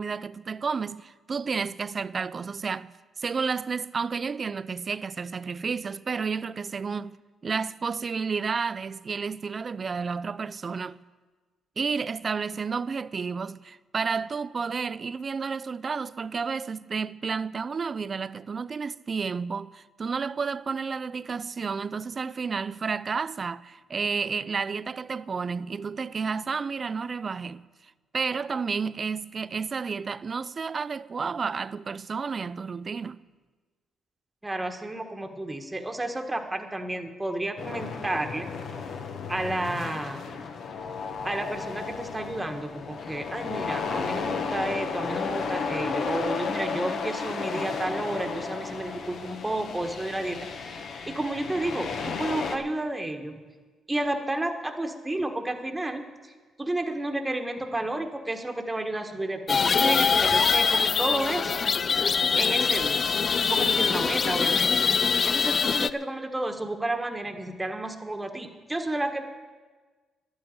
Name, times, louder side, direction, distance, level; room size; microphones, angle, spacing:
voice 1, 0.0-7.2 7.4-11.0 11.8-27.6 28.1-33.2, right 5 dB, 40° right, 0.4 m, -31 dB
voice 2, 34.4-38.5 39.3-40.3 41.2-53.4 53.9-56.3 56.6-61.6 62.4-63.0 63.5-69.3, right 1 dB, 15° right, 1.3 m, -31 dB
sound 1, 37.6-52.6, left 5 dB, 65° left, 1.3 m, -33 dB
sound 2, 59.5-65.9, left 5 dB, 45° left, 0.4 m, -23 dB
11.0 x 8.7 x 9.4 m
cardioid pair, 90°, 0 cm